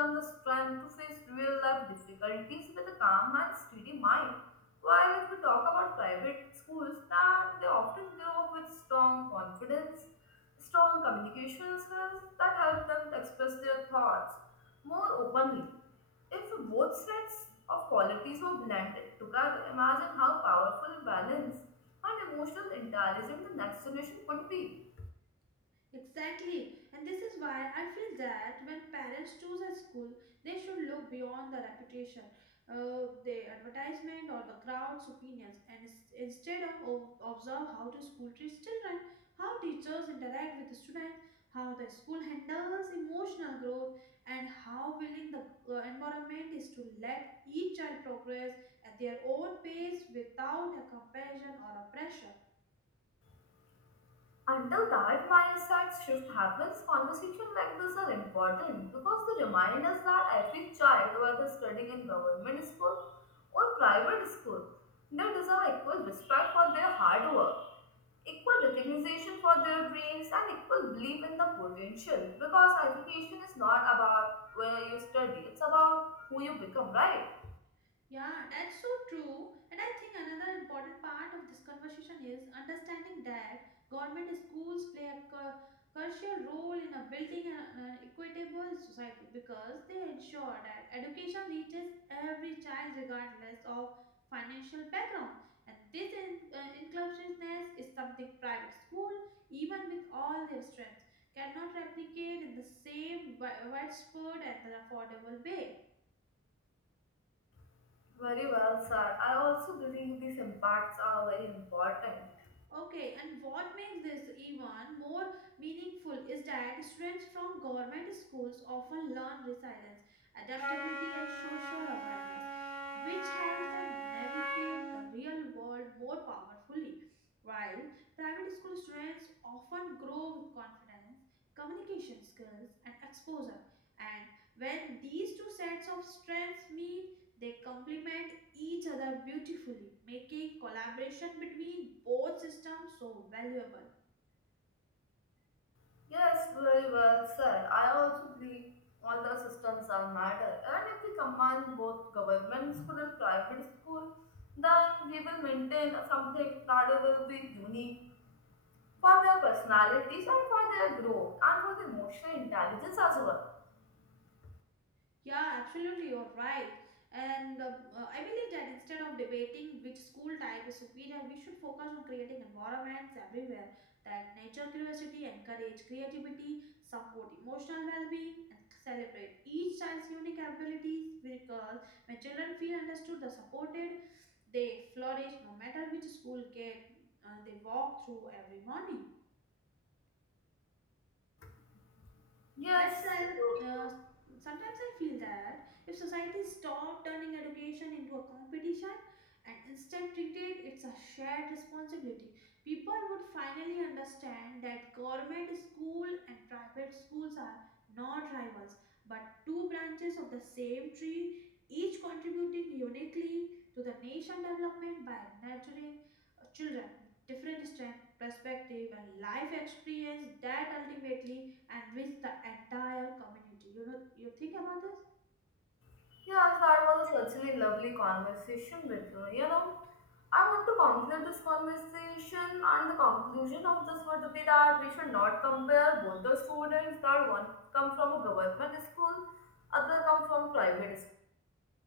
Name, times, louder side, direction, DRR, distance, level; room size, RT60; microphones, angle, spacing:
voice 1, 0.0-4.3 4.8-6.4 6.7-10.0 10.7-14.3 14.8-15.7 16.3-17.3 17.7-21.5 22.0-24.7 54.5-63.0 63.5-64.6 65.1-67.6 68.3-77.3 108.2-112.2 146.1-148.6 149.0-154.1 154.6-157.9 159.0-163.4 192.6-192.9 193.4-193.6 226.2-229.7 230.3-237.5 237.7-239.3 239.7-241.1, left 3 dB, 75° left, 3 dB, 0.6 m, -31 dB
voice 2, 25.9-52.3 78.1-83.6 83.9-85.7 85.9-94.0 94.3-100.9 101.3-105.8 108.5-108.7 112.7-127.0 127.4-131.2 131.6-133.6 134.0-143.9 165.2-189.1 192.8-207.6 207.9-208.7 209.1-216.0 216.4-225.1 226.7-226.8, right 3 dB, 50° right, 2 dB, 0.5 m, -43 dB
Wind instrument woodwind instrument, 120.6-125.1, right 1 dB, 5° left, 0.4 m, -41 dB
3.3 x 2.7 x 3.3 m, 0.71 s
head